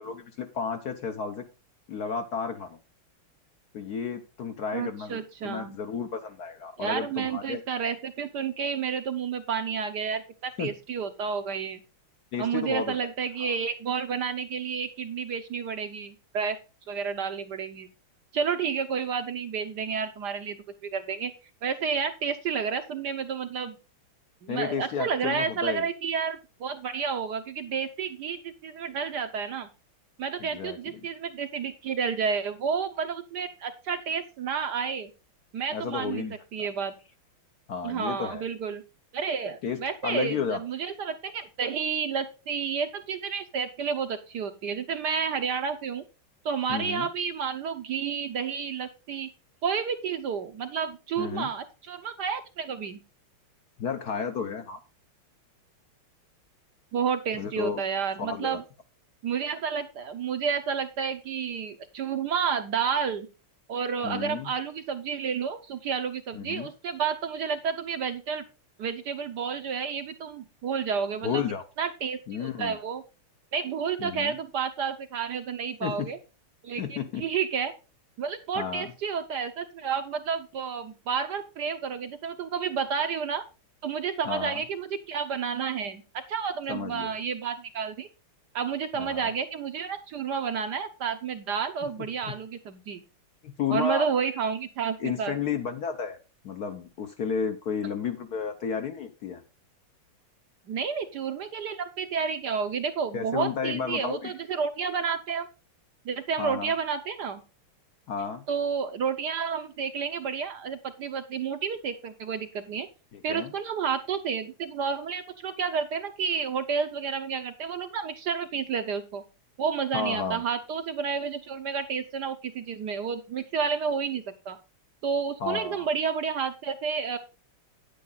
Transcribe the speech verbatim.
लो कि पिछले पाँच या छह साल से लगातार खा रहा हूँ। तो ये तुम ट्राई करना, अच्छा अच्छा। तुम्हें जरूर पसंद आएगा। और अगर यार मैं तो तुम्हारे इसका रेसिपी सुन के ही मेरे तो मुंह में पानी आ गया यार, कितना टेस्टी होता होगा ये। और टेस्टी तो मुझे बहुत ऐसा होता लगता है कि ये एक बॉल बनाने के लिए एक किडनी बेचनी पड़ेगी, ड्राई फ्रूट्स वगैरह डालनी पड़ेगी। चलो ठीक है, कोई बात नहीं, बेच देंगे यार, तुम्हारे लिए तो कुछ भी कर देंगे। वैसे यार टेस्टी लग रहा है सुनने में तो, मतलब है। नहीं म- नहीं, टेस्टी अच्छा लग रहा एक्चुअल में है, ऐसा होता लग रहा है। है कि यार बहुत बढ़िया होगा, क्योंकि देसी घी जिस चीज में डल जाता है ना, मैं तो कहती हूँ जिस एग्जैक्टली, चीज में देसी घी डल जाए वो मतलब उसमें अच्छा टेस्ट ना आए, मैं तो ऐसा तो हो मान ही नहीं नहीं सकती ये सकता। बात। हाँ ये तो हाँ है, बिल्कुल। अरे टेस्ट अलग ही हो वैसे जाता मुझे ऐसा लगता है कि दही लस्सी ये सब चीजें भी सेहत के लिए बहुत अच्छी होती है। जैसे मैं हरियाणा से हूँ, तो है। हमारे हम्म यहाँ भी मान लो घी दही लस्सी कोई भी चीज हो, मतलब हम्म चूरमा, हम्म। अच्छा चूरमा खाया है तुमने कभी? यार खाया तो है हाँ। बहुत मुझे टेस्टी तो होता है यार, स्वाद लगा मतलब था। मुझे ऐसा लगता है मुझे ऐसा लगता है कि चूरमा दाल, और अगर आप हम्म आलू की सब्जी ले लो, सूखी आलू की सब्जी, हम्म। उसके बाद तो मुझे लगता है तुम ये वेजिटेबल वेजिटेबल बॉल जो है ये भी तुम भूल जाओगे, भूल मतलब जाओ। इतना टेस्टी होता हम्म है वो। नहीं भूल तो खैर हम्म। तुम पाँच साल से खा रहे हो तो नहीं पाओगे, लेकिन ठीक है। मतलब बहुत हाँ। टेस्टी होता है सच में, आप मतलब बार बार क्रेव करोगे। जैसे मैं तुमको अभी बता रही हूँ ना, तो मुझे समझ आ गया हाँ कि मुझे क्या बनाना है। अच्छा हुआ तुमने समझ गया। अ, ये बात निकाल दी। अब मुझे समझ आ हाँ गया कि मुझे ना चूरमा बनाना है, साथ में दाल और बढ़िया आलू की सब्जी, और चूरमा मैं तो वही खाऊंगी छाछ के साथ। इंस्टेंटली बन जाता है, मतलब उसके लिए कोई लंबी प्र- तैयारी नहीं लगती है। नहीं नहीं, चूरमे के लिए लंबी तैयारी क्या होगी, देखो कैसे बनता बहुत है एक बार इजी है वो बताओगे? तो। जैसे रोटियां बनाते हैं हम, जैसे हम हाँ रोटियां हाँ बनाते हैं ना, हाँ। तो रोटियां हम सेक लेंगे बढ़िया, अच्छा पतली पतली, मोटी भी सेक सकते हैं, कोई दिक्कत नहीं है। ठीक फिर है। उसको ना हम हाथों से, जैसे नॉर्मली कुछ लोग क्या करते हैं ना कि होटेल्स वगैरह में क्या करते हैं, वो लोग ना मिक्सचर में पीस लेते हैं उसको, वो मजा हाँ नहीं आता। हाँ हाथों से बनाए हुए जो चूरमे का टेस्ट है ना, वो किसी चीज में, वो मिक्सी वाले में हो ही नहीं सकता। तो उसको ना एकदम हाँ। बढ़िया बढ़िया हाथ से ऐसे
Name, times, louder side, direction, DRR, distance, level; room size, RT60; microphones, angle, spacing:
voice 1, 0.0-1.4 1.9-2.8 3.7-7.6 10.6-10.7 12.3-13.0 13.4-13.5 24.5-25.9 30.4-30.8 35.7-36.3 36.6-36.7 37.7-38.4 39.6-39.8 40.0-40.6 46.7-47.1 51.2-51.5 53.8-54.8 57.3-57.8 58.2-58.6 64.0-64.5 66.3-66.7 71.2-71.6 72.3-72.8 74.0-74.3 75.8-76.1 76.8-77.2 78.5-78.9 84.2-84.6 86.7-87.1 88.9-89.3 93.4-94.1 95.0-96.2 96.4-99.4 103.1-104.3 106.4-106.7 108.1-108.4 113.1-113.5 119.9-120.4 125.4-125.9, left 6 dB, 60° left, 7 dB, 1.1 m, -32 dB
voice 2, 4.7-5.8 6.8-11.8 12.4-16.6 16.9-17.9 18.3-20.6 20.8-21.3 21.6-23.8 24.4-29.7 30.2-35.1 35.5-36.2 36.5-36.9 37.8-38.8 39.1-46.0 46.4-49.3 49.6-53.0 56.9-58.6 59.2-63.3 63.7-68.4 68.8-71.4 71.8-73.0 73.5-76.2 76.6-77.7 78.2-83.4 83.8-88.1 88.5-93.0 93.7-95.3 100.7-105.5 106.0-107.4 108.5-112.9 113.2-119.2 119.6-124.6 125.0-127.2, right 6 dB, 65° right, 8 dB, 1.2 m, -30 dB
9.7 x 8.6 x 3.9 m, 0.30 s
omnidirectional pair, 2.4 m